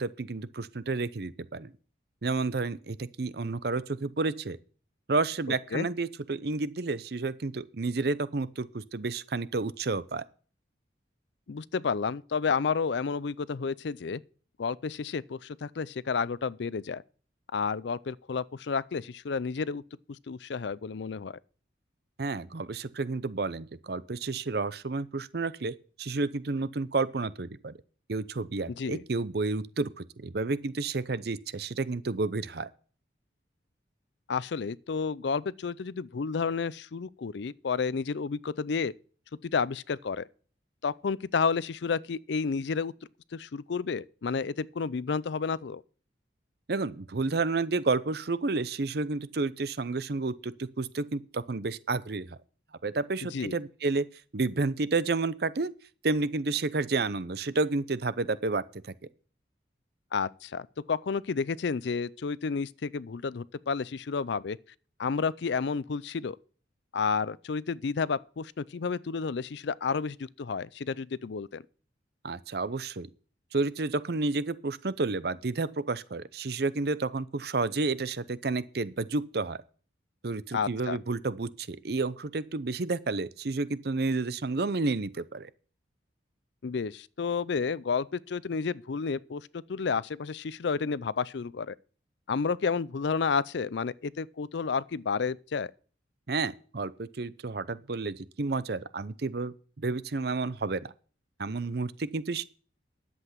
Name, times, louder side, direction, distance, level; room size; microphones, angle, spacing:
voice 1, 0.0-1.7 2.2-4.6 5.1-10.2 22.2-27.8 28.1-32.7 46.7-52.4 52.8-54.1 54.3-55.7 56.0-58.9 72.2-73.1 73.5-79.6 80.2-85.5 96.3-100.9 101.4-102.4, right 3 dB, 55° right, 0.6 m, -31 dB
voice 2, 11.5-14.2 14.6-17.0 17.5-19.8 20.3-21.3 28.8-29.0 34.3-38.9 39.4-40.3 40.8-42.9 43.3-45.8 53.3-53.5 60.1-64.6 65.0-66.4 66.9-71.6 80.5-81.0 86.6-91.7 92.3-95.7, left 5 dB, 70° left, 0.5 m, -31 dB
11.0 x 8.0 x 5.8 m
head